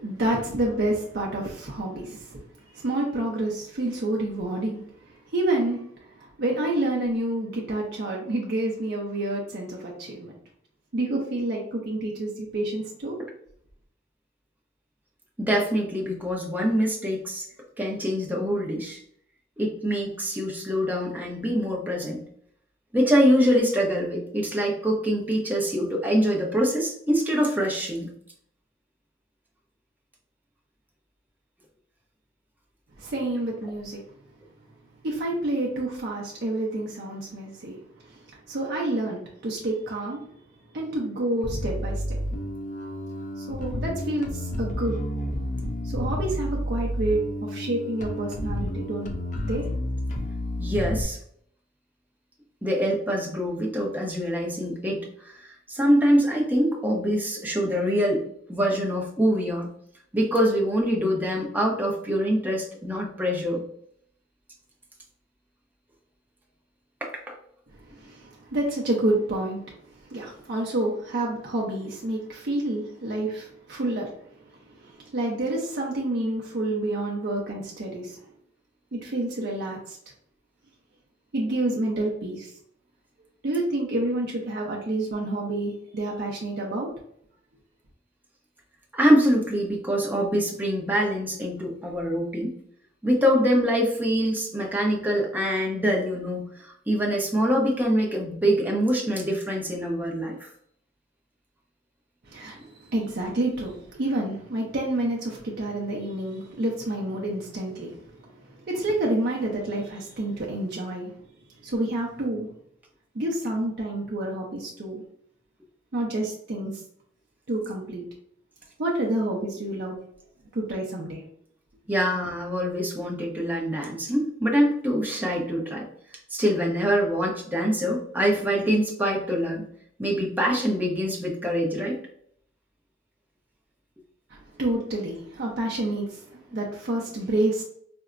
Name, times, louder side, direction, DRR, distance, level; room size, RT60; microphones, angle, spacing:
voice 1, 0.0-2.4 2.7-10.3 10.9-13.2 33.0-34.0 35.0-37.8 38.1-40.2 40.7-42.4 43.4-45.0 45.8-49.1 49.4-49.6 67.8-69.6 70.1-74.1 74.7-78.2 78.9-80.0 81.3-82.5 83.4-86.9 102.3-108.3 108.6-111.1 111.6-112.5 113.1-115.0 115.9-116.7 117.5-118.0 118.8-120.0 120.5-121.2 134.3-137.6, right 1 dB, 55° right, -2 dB, 0.6 m, -29 dB
voice 2, 15.4-17.4 17.8-19.0 19.6-22.2 22.9-28.1 50.6-51.2 52.6-58.2 58.5-59.7 60.1-63.6 67.0-67.3 88.9-92.5 93.0-100.4 121.9-125.8 126.3-129.6 130.0-132.0, equal, 10° right, -2 dB, 0.6 m, -24 dB
Bass guitar, 41.4-51.0, left 1 dB, 40° left, 0.5 m, -30 dB
4.3 x 2.0 x 2.4 m, 0.66 s
head